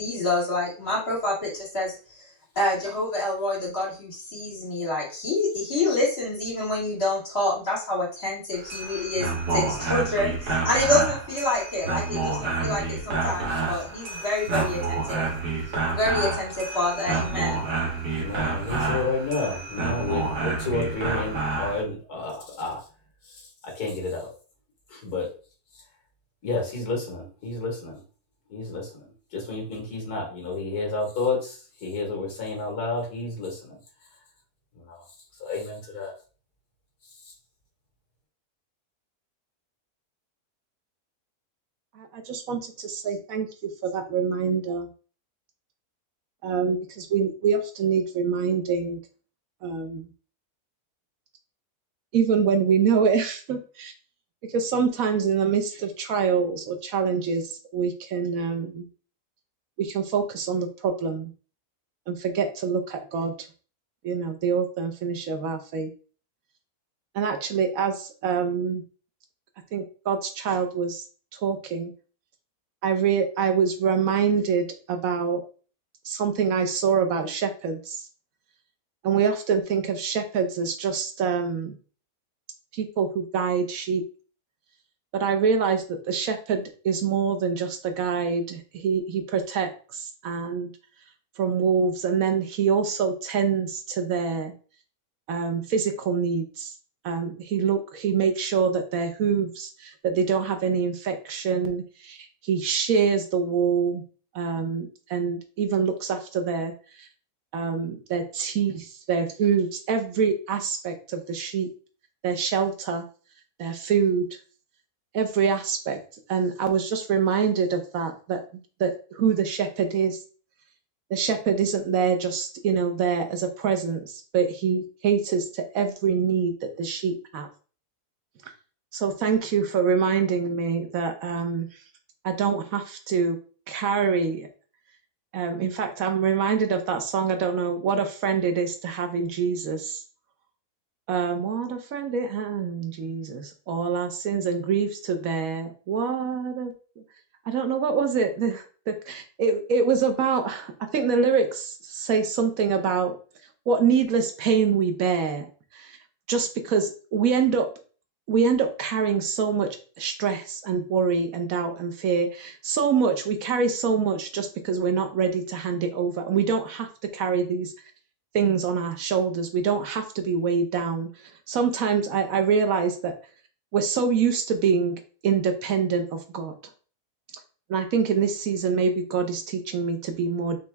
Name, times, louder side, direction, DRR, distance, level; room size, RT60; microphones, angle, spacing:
voice 1, 0.0-2.3 2.6-15.3 15.9-17.7, left 2 dB, 40° left, -5 dB, 2.5 m, -27 dB
bell-short, 8.5-21.8, right 4 dB, 90° right, 1.8 m, -29 dB
voice 2, 18.1-22.8 23.3-24.3 24.9-25.3 26.4-28.0 28.5-29.0 29.3-33.8 34.8-35.0 35.4-36.1, left 3 dB, 75° left, 0 dB, 1.9 m, -30 dB
voice 3, 42.0-43.5 43.8-44.9 46.4-49.0 49.6-50.1 52.1-53.9 54.5-58.9 59.8-61.3 62.1-63.3 64.0-65.9 67.1-68.8 69.7-71.0 71.3-71.9 72.8-75.4 76.0-78.0 79.0-81.8 82.7-84.0 85.1-90.7 91.4-94.5 95.3-96.7 97.0-102.2 102.4-104.0 104.3-106.7 107.0-107.1 107.5-111.7 112.2-113.0 113.6-114.3 115.1-116.0 116.3-118.4 118.8-120.2 121.1-127.5 128.9-131.7 132.2-133.4 133.7-134.5 135.3-140.0 141.1-147.0 147.5-153.1 153.7-155.5 155.7-156.0 156.3-157.7 158.3-159.7 160.0-166.9 167.1-167.7 168.3-171.1 171.5-173.1 173.7-175.0 175.2-176.6 177.7-180.6, right 6 dB, 65° right, 7 dB, 1.1 m, -25 dB
5.3 x 3.0 x 3.3 m, 0.39 s
omnidirectional pair, 1.6 m